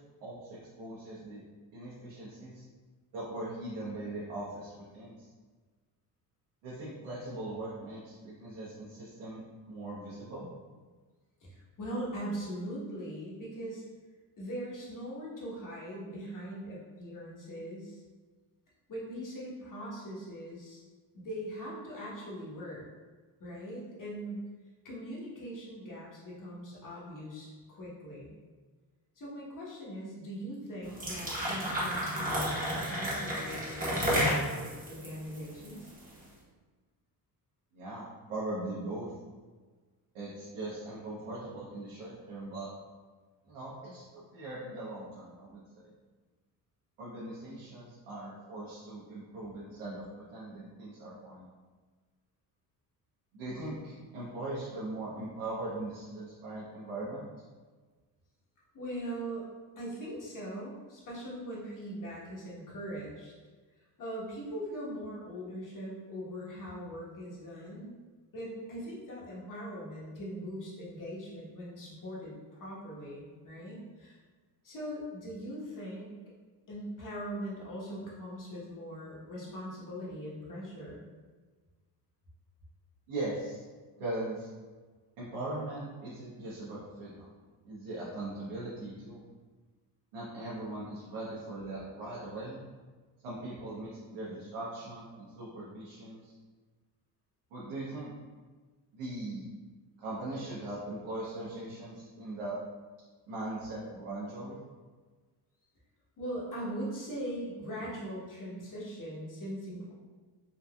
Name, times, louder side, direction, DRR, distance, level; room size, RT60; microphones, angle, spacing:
voice 1, 0.2-1.4 1.7-2.6 3.1-5.3 6.6-10.5 37.7-39.1 40.1-42.7 43.5-45.9 47.0-51.5 53.3-57.2 83.1-83.6 84.0-84.5 85.2-87.3 87.6-89.2 90.1-92.6 93.2-96.3 97.5-98.1 98.9-99.5 100.0-102.6 103.3-104.6, right 2 dB, 90° right, -8 dB, 0.9 m, -40 dB
voice 2, 11.4-13.8 14.4-18.0 18.9-20.8 21.1-22.8 23.4-24.4 24.8-28.4 29.1-35.9 58.7-59.4 59.8-63.3 64.0-67.9 68.3-74.2 74.6-76.2 76.7-81.0 106.2-109.9, equal, 45° left, -5 dB, 1.2 m, -41 dB
sound 1, 30.8-36.1, equal, 20° right, 1.1 m, -32 dB
3.9 x 2.6 x 2.3 m, 1.4 s
cardioid pair, 90°, 46 cm